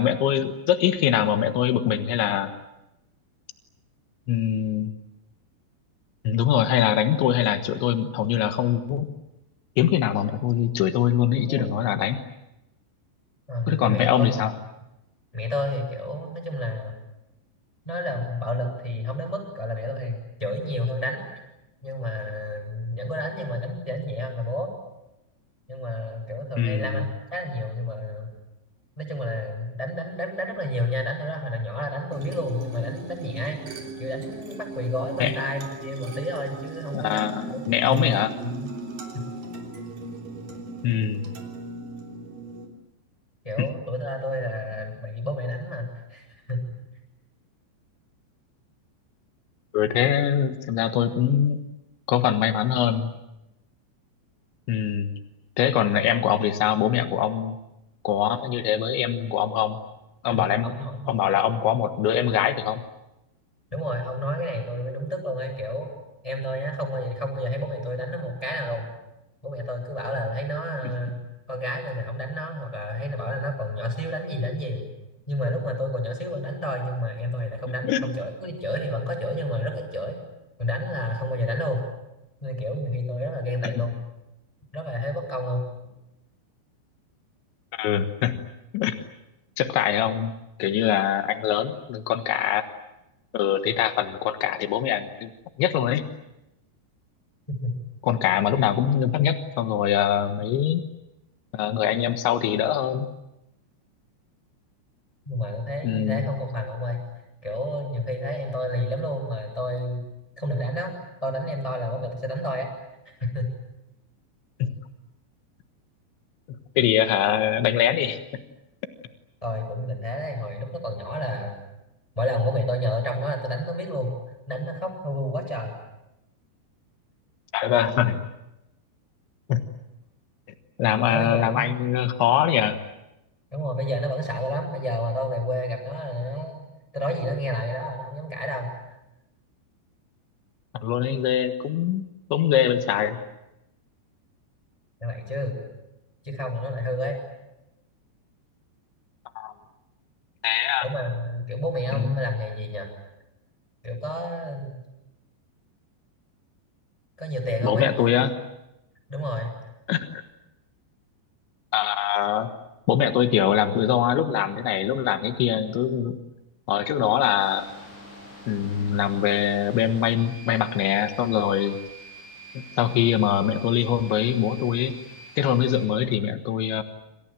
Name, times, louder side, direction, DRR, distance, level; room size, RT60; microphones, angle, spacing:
voice 1, 0.0-2.5 4.3-4.9 6.3-9.1 9.8-12.2 13.7-14.5 26.6-27.1 35.2-35.3 36.9-38.3 40.8-41.3 43.6-43.7 49.7-51.6 52.1-53.1 54.7-55.1 55.6-57.6 58.1-59.8 60.2-60.7 61.1-62.8 77.8-78.0 83.6-83.8 87.7-88.4 88.7-89.0 89.6-90.3 90.6-92.6 93.3-95.3 95.6-96.0 98.1-100.8 101.5-103.1 105.8-106.3 114.6-114.7 116.8-118.2 127.5-128.3 129.5-129.6 130.8-132.8 140.8-142.0 142.3-143.2 149.4-149.5 150.4-150.9 152.0-152.1 157.6-158.3 159.9-160.2 161.7-162.5 162.9-166.2 166.7-167.7 168.5-171.8 172.8-174.9 175.4-176.8, left 11 dB, 80° left, 8 dB, 3.7 m, -23 dB
voice 2, 13.5-14.4 15.3-17.0 17.8-21.2 21.8-24.7 25.7-28.3 29.0-33.6 34.0-38.1 38.4-38.7 39.1-39.3 43.4-46.8 56.1-56.2 60.3-61.1 63.7-65.9 66.2-68.9 69.4-71.2 71.5-74.8 75.3-80.2 80.6-81.8 82.4-84.0 84.7-85.7 97.5-97.8 105.3-107.0 107.4-110.0 110.4-110.9 111.2-112.7 113.0-113.5 119.4-121.5 122.2-124.1 124.5-125.7 131.0-131.7 133.5-136.6 136.9-138.7 145.0-145.6 146.2-147.2 150.8-152.9 153.8-154.7 157.2-157.9 159.1-159.6, left 1 dB, 5° left, 4 dB, 7.7 m, -30 dB
sound 1, 32.1-42.7, right 3 dB, 50° right, 4.5 m, -38 dB
sound 2, 167.4-175.9, right 1 dB, 40° left, 8.0 m, -45 dB
28.5 x 27.5 x 7.6 m, 0.91 s
omnidirectional pair, 5.2 m